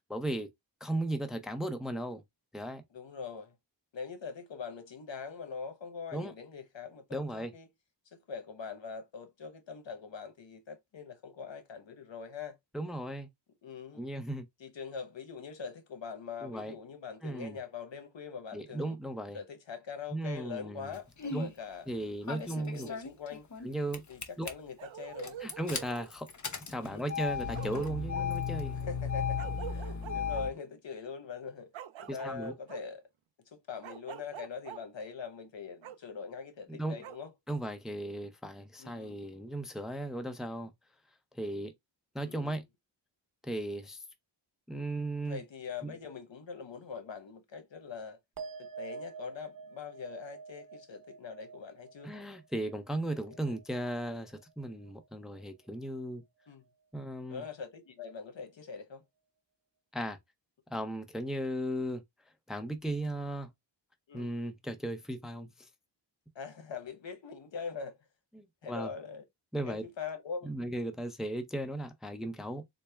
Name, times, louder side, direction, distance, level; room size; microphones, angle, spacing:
voice 1, 0.1-0.5 0.8-2.2 2.5-2.8 6.1-6.3 7.1-7.5 12.7-13.3 14.0-14.5 16.4-16.7 17.2-17.6 18.5-19.4 20.1-20.9 21.3-21.5 21.9-22.9 23.6-24.0 24.4-24.5 25.4-28.7 32.1-32.5 36.8-37.0 37.5-40.7 41.3-41.7 42.1-42.6 43.4-44.0 44.7-45.4 45.8-45.9 52.0-56.2 56.9-57.4 59.9-60.2 60.7-62.0 62.5-63.5 64.1-65.7 68.4-68.9 69.5-69.8 70.4-72.6, right 1 dB, ahead, 0.5 m, -36 dB
voice 2, 2.9-3.6 3.9-7.7 8.0-12.6 13.6-14.0 14.6-19.0 19.3-21.9 22.4-23.5 24.1-25.4 26.8-27.1 28.7-29.4 29.7-31.7 32.0-33.1 33.5-37.3 38.8-39.2 42.2-42.6 45.3-48.2 48.6-52.1 53.1-53.6 56.5-56.7 57.3-59.1 64.1-64.4 66.3-68.1 68.6-69.2 69.6-70.5, left 5 dB, 70° left, 1.0 m, -43 dB
Engine starting, 20.9-21.5 22.3-23.7 23.9-24.5 25.2-30.5, left 6 dB, 40° left, 0.7 m, -35 dB
Bark, 24.8-26.1 27.2-27.3 27.5-28.3 29.4-30.4 31.7-32.8 33.8-34.8 35.8-36.0 37.0-37.2, right 10 dB, 80° right, 0.5 m, -45 dB
sound 1, 48.4-55.1 55.3-56.0, right 5 dB, 45° right, 0.9 m, -48 dB
3.9 x 2.1 x 3.3 m
wide cardioid pair, 70°, 46 cm